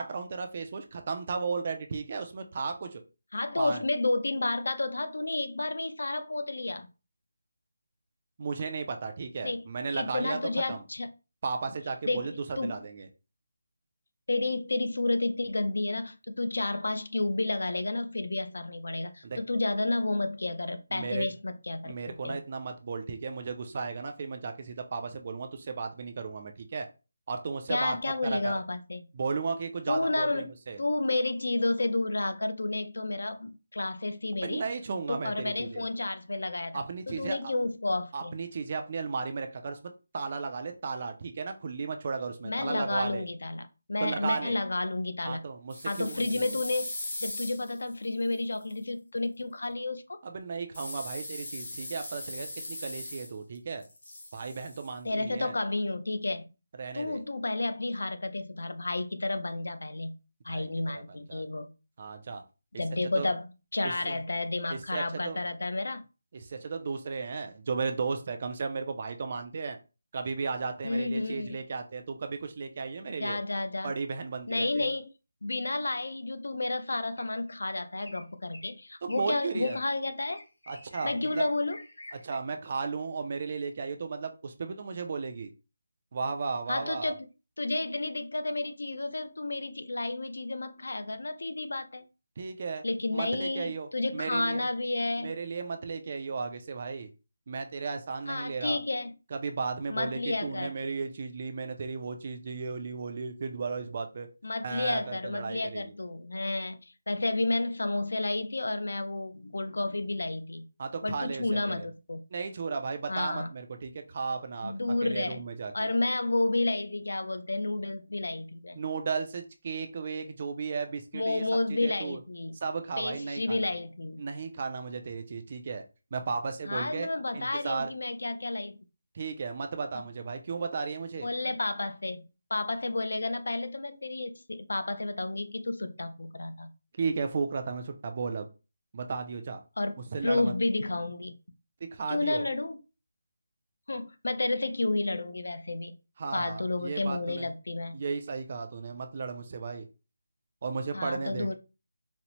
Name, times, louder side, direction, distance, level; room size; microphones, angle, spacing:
voice 1, 0.0-3.0 3.6-3.8 8.4-10.4 10.7-10.8 11.4-13.1 19.2-19.4 20.9-21.3 21.8-26.9 27.3-28.0 28.2-28.5 29.1-30.8 34.4-35.8 36.7-37.5 38.1-39.8 40.1-43.3 44.0-44.6 45.2-46.5 50.2-53.8 54.3-55.5 56.8-57.2 60.5-60.7 60.9-61.4 62.0-62.4 63.1-63.3 63.8-64.2 64.7-65.4 66.3-69.8 70.1-73.4 73.8-74.9 79.0-79.8 80.7-81.4 82.1-85.5 86.1-87.1 92.4-92.8 93.1-93.9 94.1-94.7 95.2-97.1 97.5-98.8 99.3-104.3 104.6-105.8 110.8-111.8 112.3-114.7 115.0-115.9 118.8-121.4 121.7-122.2 122.5-123.7 124.2-125.8 126.1-127.1 127.3-127.9 129.1-131.3 137.0-138.5 138.9-139.6 140.1-140.5 141.8-142.5 146.2-147.5 147.9-149.9 150.6-151.5, right 4 dB, 25° right, 0.3 m, -35 dB
voice 2, 3.3-6.9 9.4-9.7 9.9-11.1 12.1-12.7 14.3-22.4 27.7-29.1 29.9-30.5 30.8-34.6 35.1-36.8 37.1-38.3 42.4-45.5 45.8-46.9 47.2-50.2 55.0-56.5 56.9-60.2 60.4-61.7 62.7-66.0 70.8-71.6 73.1-73.9 74.5-75.1 75.4-80.4 81.0-81.8 86.7-87.3 87.6-92.1 92.8-95.3 98.3-99.1 99.9-100.7 104.4-110.7 111.0-112.2 113.1-113.5 114.6-115.4 115.7-118.8 121.1-122.6 123.0-124.2 126.7-128.8 129.9-130.0 131.2-132.2 132.5-136.7 139.8-141.4 142.1-142.8 143.9-146.0 146.3-148.0 150.9-151.5, left 2 dB, 70° left, 0.5 m, -31 dB
sound 1, 45.7-48.7 50.7-53.6 53.8-54.9, left 2 dB, 55° left, 1.1 m, -39 dB
sound 2, 77.2-77.5 78.0-78.3 78.5-78.8 79.1-79.3 79.6-79.9 80.2-82.4, left 1 dB, 85° left, 1.2 m, -48 dB
4.1 x 2.0 x 2.9 m
figure-of-eight pair, 180°, 0 cm